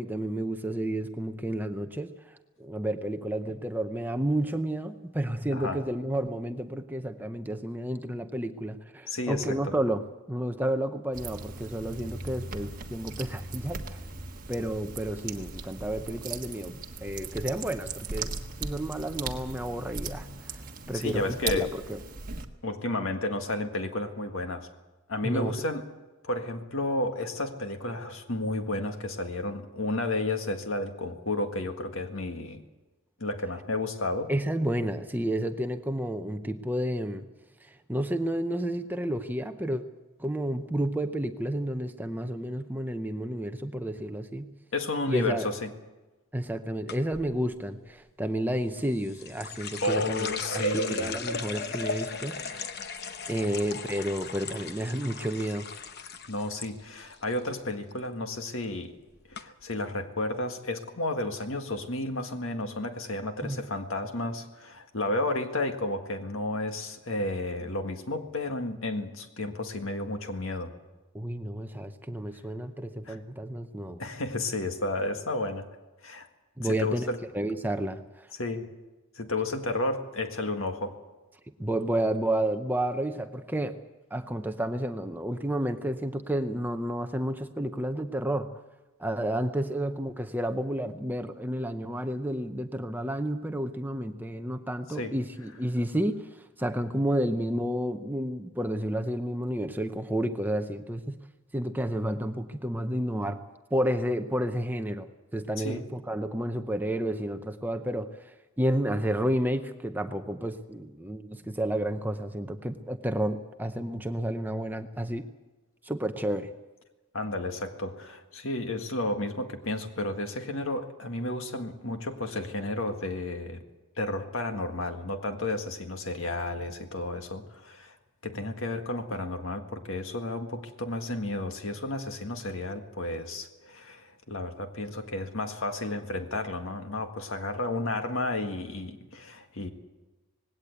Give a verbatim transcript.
Y también me gusta series como que en las noches, a ver películas de terror. Me da mucho miedo, pero siento que es el Ajá. mejor momento porque exactamente así me adentro en la película. Sí, Aunque no exacto. solo, me gusta verlo acompañado porque solo siento que después tengo pesadillas. Pero, pero sí, me encanta ver películas de miedo, eh, que sean buenas, porque si son malas no me aburre y ah, Sí, ya prefiero ves verla que porque... últimamente no salen películas muy buenas. A mí me No, gustan, por ejemplo, estas películas muy buenas que salieron. Una de ellas es la del Conjuro, que yo creo que es mi, la que más me ha gustado. esa es buena, sí, esa tiene como un tipo de, no sé, no, no sé si trilogía, pero como un grupo de películas en donde están más o menos como en el mismo universo, por decirlo así. Es un Y universo, esa, sí. exactamente, esas me gustan. También la de Insidious, ah, siento que esa también Oh, ha sido una de las sí. mejores que me he visto, eh, pero, pero también me da mucho miedo. No, sí. Hay otras películas, no sé si, si las recuerdas. Es como de los años dos mil más o menos, una que se llama Trece Fantasmas. La veo ahorita y como que no es eh, lo mismo, pero en, en su tiempo sí me dio mucho miedo. Uy, no, sabes que no me suena trece fantasmas, no. Sí, está, está buena. Si Voy te a gusta tener que el, revisarla. sí, si te gusta el terror, échale un ojo. Voy, voy a, voy a- voy a revisar porque, ah, como te estaba mencionando, no, últimamente siento que no, no hacen muchas películas de terror. Ah, Antes era como que sí era popular ver en el año varias del, de terror al año, pero últimamente no tanto. Y Sí, si, y si sí, sacan como del mismo, mm, por decirlo así, el mismo universo del Conjuro y cosas así. Entonces siento que hace falta un poquito más de innovar por ese, por ese género. Se están sí. enfocando como en superhéroes y en otras cosas, pero y en hacer remakes, que tampoco pues no es que sea la gran cosa. Siento que a terror hace mucho no sale una buena así, súper chévere. Ándale, exacto. Sí, es lo mismo que pienso, pero de ese género a mí me gusta mucho pues el género de terror paranormal, no tanto de asesinos seriales y todo eso, que tenga que ver con lo paranormal, porque eso da un poquito más de miedo. Si es un asesino serial, pues la verdad pienso que es más fácil enfrentarlo, ¿no? No, pues agarra un arma y, y, y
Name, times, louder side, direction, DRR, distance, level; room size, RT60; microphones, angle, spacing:
voice 1, 0.0-10.0 10.3-14.0 14.5-18.3 18.6-20.6 20.9-22.0 25.2-25.5 34.3-37.2 37.6-39.8 40.2-44.5 45.1-45.5 46.3-52.7 53.3-55.7 63.4-63.6 71.1-74.0 76.6-77.1 77.3-78.3 81.6-83.8 84.1-88.5 89.0-96.3 96.6-101.2 101.5-103.4 103.7-115.3 115.8-116.5, right 1 dB, 10° right, 7 dB, 0.7 m, -31 dB
voice 2, 5.5-5.8 9.1-9.7 20.9-21.8 22.6-24.7 25.1-25.9 26.2-32.6 33.2-34.3 44.7-45.7 49.8-51.2 56.3-58.9 59.3-70.7 73.0-73.2 74.0-75.7 76.0-76.3 76.6-77.2 78.3-78.7 79.2-81.0 94.9-95.2 105.6-105.9 117.1-123.6 124.0-128.0 128.2-139.7, left 2 dB, 65° left, 6 dB, 1.8 m, -32 dB
sound 1, 11.1-22.4, right 4 dB, 40° right, 1.4 m, -38 dB
sound 2, 46.9-47.3 48.7-56.7 57.0-57.6 57.9-58.2 58.9-59.0 59.3-59.4, left 3 dB, 45° left, 1.0 m, -36 dB
19.5 x 17.0 x 8.2 m, 1.1 s
head